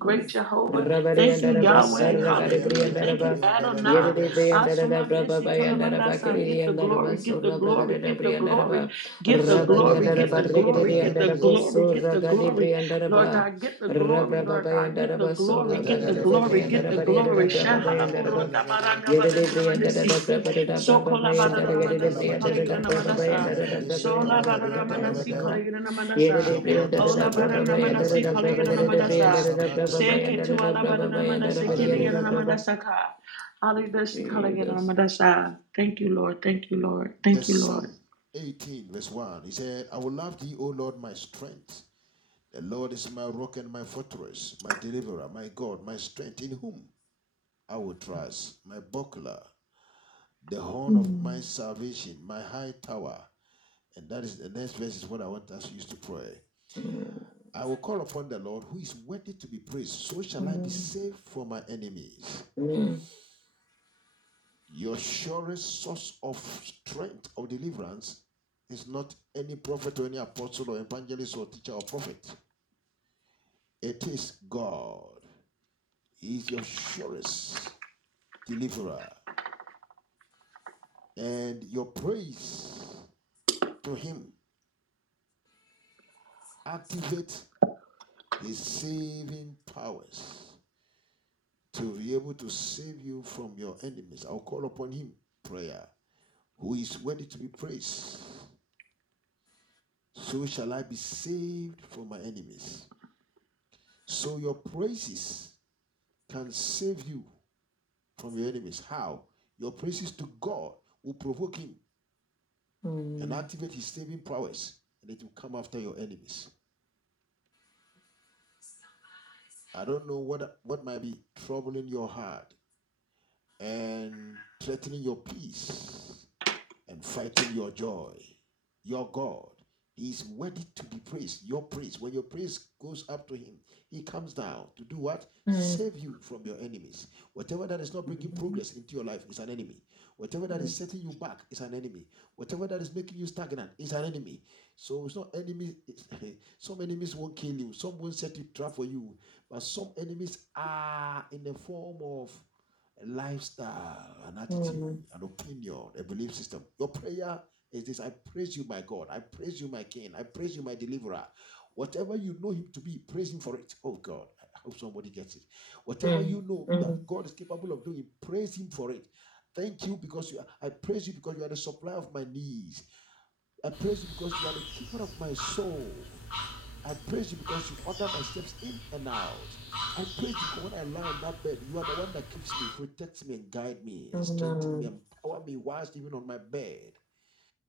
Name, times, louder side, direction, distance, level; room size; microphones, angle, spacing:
voice 1, 0.0-0.9 1.2-22.1 22.4-25.1 25.4-37.8 44.7-44.8 83.5-83.7 88.3-88.4 126.4-126.6 127.4-127.5, right 4 dB, 75° right, 0.8 m, -25 dB
voice 2, 0.7-3.4 3.8-13.4 13.9-18.5 19.1-25.6 25.9-32.6 34.1-34.8 50.9-51.4 56.8-57.2 60.4-60.9 62.6-63.0 112.8-113.4 119.1-119.2 135.5-135.8 138.3-138.6 140.6-140.7 154.5-155.0 166.0-166.3 166.7-167.0 184.1-184.9, right 1 dB, 20° left, 1.2 m, -26 dB
voice 3, 1.3-4.6 9.4-11.5 15.7-19.0 21.3-25.5 26.4-30.0 31.6-32.5 37.3-37.9 38.3-41.8 42.5-46.9 47.7-49.5 49.8-53.3 53.6-56.4 56.7-62.4 63.0-63.3 64.7-68.1 68.7-69.0 69.3-72.4 73.8-75.4 76.2-77.7 78.5-79.2 81.2-83.1 83.8-84.3 86.6-87.4 88.4-90.6 91.7-95.1 95.4-95.9 96.6-98.6 100.1-102.9 104.1-105.5 106.3-107.4 108.2-109.2 109.6-110.7 111.0-111.8 113.2-114.7 115.0-116.5 119.7-122.4 123.6-126.3 126.9-128.3 128.8-129.5 130.0-135.2 135.5-152.4 153.0-157.4 157.7-173.2 173.6-176.5 176.8-186.9, right 2 dB, 25° right, 0.9 m, -38 dB
sound 1, 173.7-182.7, left 1 dB, 80° left, 5.2 m, -39 dB
10.5 x 8.9 x 2.4 m
head